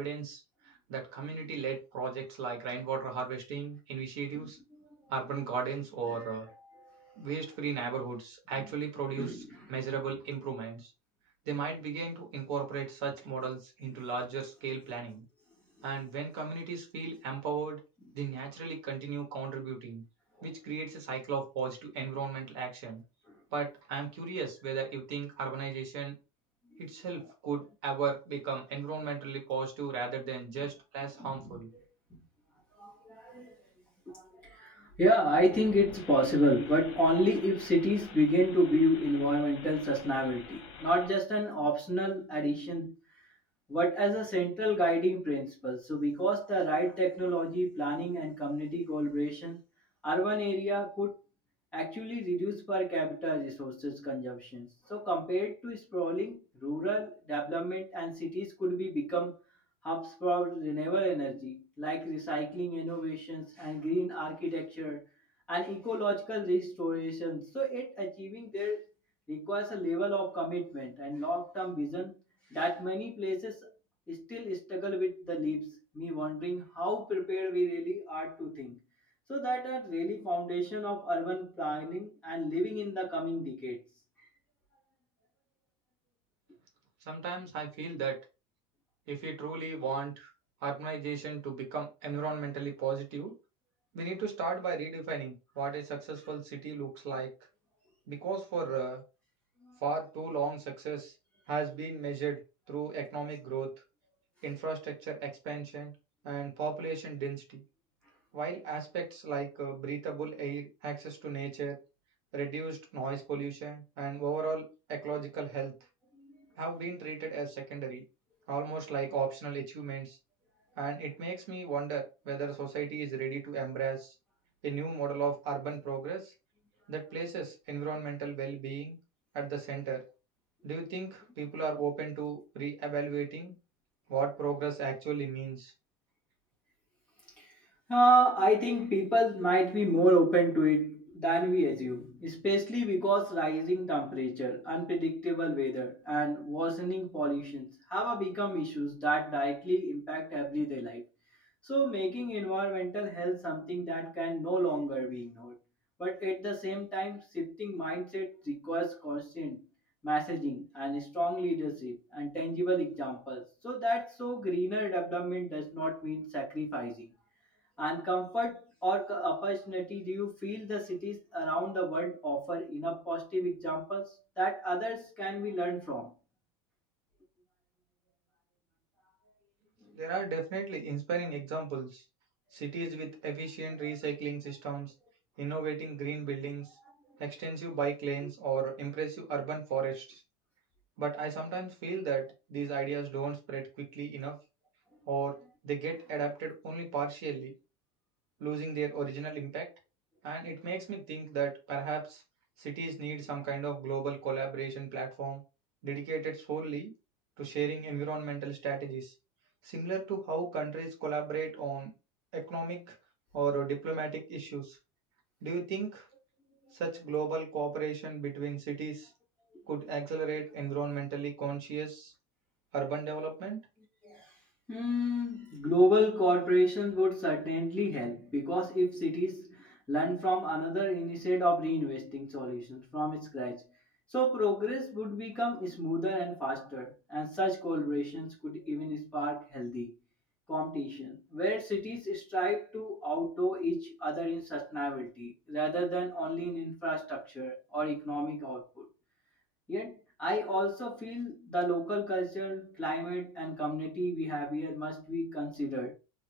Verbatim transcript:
evidence that community led projects like rainwater harvesting initiatives, urban gardens, or uh, waste free neighborhoods actually produce measurable improvements. They might begin to incorporate such models into larger scale planning. And when communities feel empowered, they naturally continue contributing, which creates a cycle of positive environmental action. But I'm curious whether you think urbanization itself could ever become environmentally positive rather than just less harmful. Yeah, I think it's possible, but only if cities begin to view environmental sustainability, not just an optional addition, but as a central guiding principle. So, because the right technology, planning, and community collaboration, urban area could actually reduce per capita resources consumption. So, compared to sprawling, rural development and cities could be become hubs for renewable energy, like recycling innovations and green architecture and ecological restoration. So, it achieving there requires a level of commitment and long-term vision that many places still struggle with the leaves me wondering how prepared we really are to think so that are really foundation of urban planning and living in the coming decades. Sometimes I feel that if we truly want urbanization to become environmentally positive, we need to start by redefining what a successful city looks like. Because for uh, far too long, success has been measured through economic growth, infrastructure expansion, and population density, while aspects like uh, breathable air, access to nature, reduced noise pollution, and overall ecological health have been treated as secondary, almost like optional achievements. And it makes me wonder whether society is ready to embrace a new model of urban progress that places environmental well being at the center. Do you think people are open to re evaluating what progress actually means? Uh, I think people might be more open to it than we assume, especially because rising temperature, unpredictable weather, and worsening pollutions have become issues that directly impact everyday life. So, making environmental health something that can no longer be ignored. But at the same time, shifting mindset requires constant messaging and strong leadership and tangible examples. So that so greener development does not mean sacrificing and comfort or c- opportunity. Do you feel the cities around the world offer enough positive examples that others can be learned from? There are definitely inspiring examples. Cities with efficient recycling systems, innovating green buildings, extensive bike lanes, or impressive urban forests. But I sometimes feel that these ideas don't spread quickly enough or they get adapted only partially, losing their original impact. And it makes me think that perhaps cities need some kind of global collaboration platform dedicated solely to sharing environmental strategies, similar to how countries collaborate on economic or diplomatic issues. Do you think such global cooperation between cities could accelerate environmentally conscious urban development? Hmm, global corporations would certainly help because if cities learn from another instead of reinvesting solutions from scratch, so progress would become smoother and faster, and such collaborations could even spark healthy competition where cities strive to outdo each other in sustainability rather than only in infrastructure or economic output. Yet, I also feel the local culture, climate, and community behavior must be considered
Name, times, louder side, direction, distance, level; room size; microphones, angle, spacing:
voice 1, 0.0-4.6 5.1-6.5 7.2-9.4 9.7-10.9 11.4-15.2 15.8-17.8 18.1-20.0 20.4-23.0 23.5-26.1 26.8-31.7 87.0-88.2 89.1-90.3 90.6-93.3 93.9-97.3 98.1-99.0 99.8-101.1 101.5-102.4 102.7-103.7 104.4-105.9 106.2-107.6 108.3-111.8 112.3-115.7 116.6-118.0 118.5-120.2 120.8-124.1 124.6-126.3 126.9-129.0 129.3-130.0 130.6-133.5 134.1-135.7 179.9-182.0 182.5-184.9 185.4-186.7 187.2-190.2 191.0-194.3 195.1-195.4 195.6-197.5 198.4-199.7 200.2-202.2 202.6-205.4 205.8-206.9 207.4-209.1 209.6-211.9 212.3-213.0 213.3-214.8 215.4-216.1 216.7-219.1 219.7-222.1 222.7-223.6, right 6 dB, 65° right, 1.3 m, -35 dB
voice 2, 9.2-9.6 26.7-26.8 30.5-30.6 31.1-31.8 32.8-33.5 34.1-42.9 43.7-49.6 50.0-51.1 51.7-59.3 59.8-65.0 65.5-68.8 69.3-72.1 72.5-73.7 74.1-78.8 79.3-83.8 116.2-116.4 137.4-137.5 137.9-151.0 151.6-155.5 156.0-159.6 160.0-167.1 167.8-176.1 224.0-224.2 224.7-233.6 234.1-239.9 240.5-248.9 249.7-255.9, equal, 10° left, 1.1 m, -31 dB
sound 1, 35.5-41.1, left 5 dB, 90° left, 0.9 m, -48 dB
3.2 x 2.4 x 2.9 m
cardioid pair, 170°, 14 cm